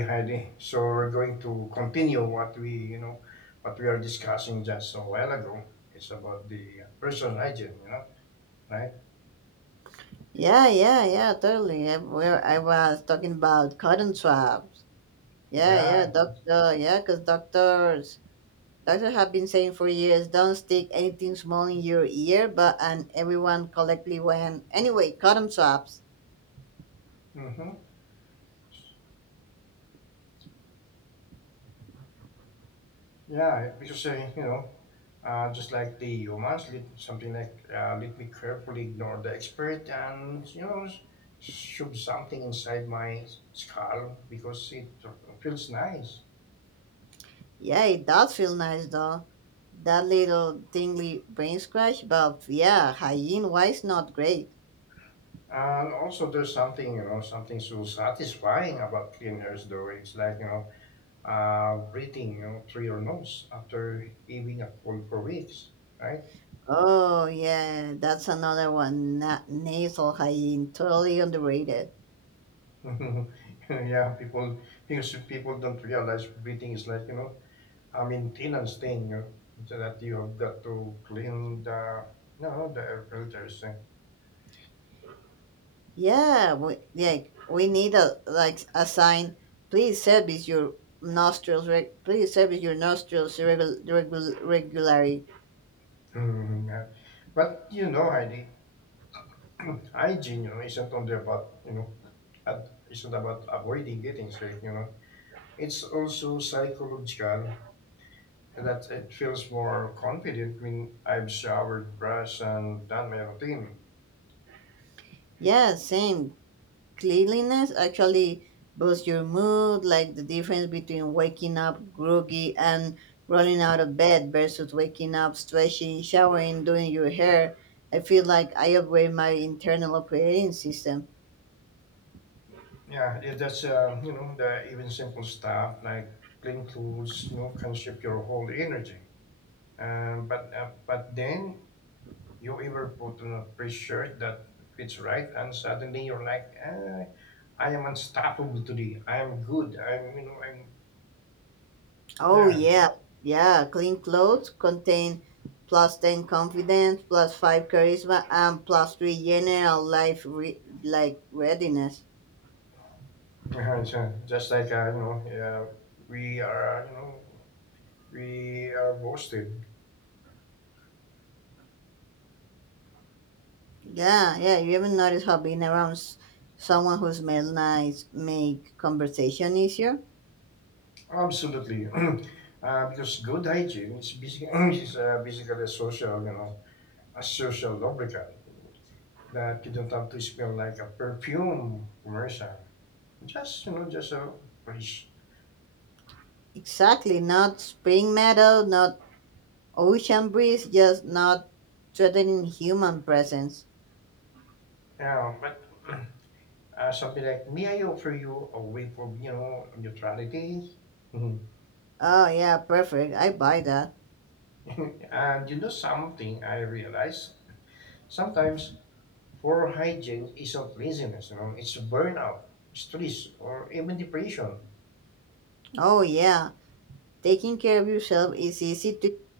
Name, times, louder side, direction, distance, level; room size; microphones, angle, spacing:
voice 1, 0.0-5.7 5.9-8.0 8.7-8.9 15.6-16.1 27.3-27.8 28.7-28.8 33.3-34.8 35.2-41.0 41.4-45.1 45.4-46.2 55.0-55.1 55.5-60.9 61.2-65.7 66.0-66.3 72.8-77.4 77.9-82.1 82.4-83.7 84.5-84.7 96.1-98.5 99.1-99.2 99.6-102.1 102.5-105.2 105.6-107.5 108.6-113.7 132.9-139.0 139.8-141.6 142.4-144.4 144.8-150.7 152.3-152.6 160.7-160.8 162.8-163.0 163.5-165.8 166.1-167.3 168.1-169.6 181.1-186.6 187.1-188.7 189.3-192.6 193.2-194.4 194.7-195.0 205.0-206.1 206.8-210.7 211.1-211.4 214.7-217.3 217.7-218.8 219.4-222.5 222.7-224.6, left 2 dB, 50° left, 1.8 m, -32 dB
voice 2, 10.3-14.6 15.5-18.1 18.9-25.8 47.6-49.2 49.8-54.4 66.7-71.9 85.0-85.1 86.0-89.3 89.7-90.7 91.0-95.2 105.3-105.4 108.6-108.7 115.4-116.3 117.0-118.4 118.8-123.0 123.3-127.5 127.9-131.0 132.5-132.6 152.2-152.9 153.2-155.2 155.7-161.9 163.5-163.6 173.8-176.1 176.6-180.0 196.7-198.9 199.8-201.4 202.0-203.6 212.0-213.9 225.7-226.5 227.2-229.1, right 7 dB, 55° right, 0.4 m, -23 dB
5.0 x 3.9 x 4.8 m
head